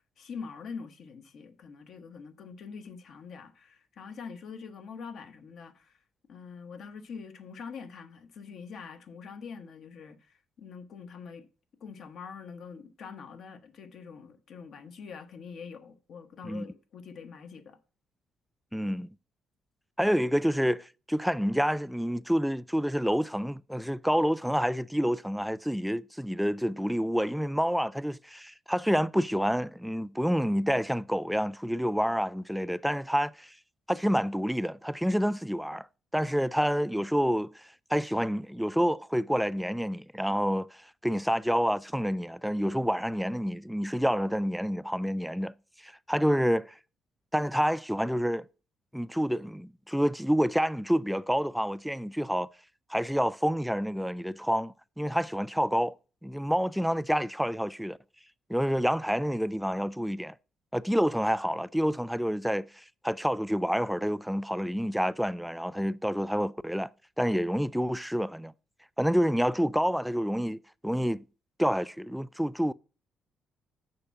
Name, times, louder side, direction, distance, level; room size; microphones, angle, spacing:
voice 1, 0.2-6.0 6.3-11.5 11.8-17.8, left 5 dB, 65° left, 1.0 m, -44 dB
voice 2, 18.7-19.1 20.0-33.5 33.9-35.9 36.1-37.6 37.9-45.5 45.8-46.7 47.3-48.5 48.9-52.5 52.9-55.9 56.2-58.0 58.5-60.3 60.7-66.9 67.2-68.5 69.0-71.2 71.6-72.7, equal, ahead, 0.3 m, -28 dB
6.8 x 4.6 x 6.9 m
cardioid pair, 90°, 0 cm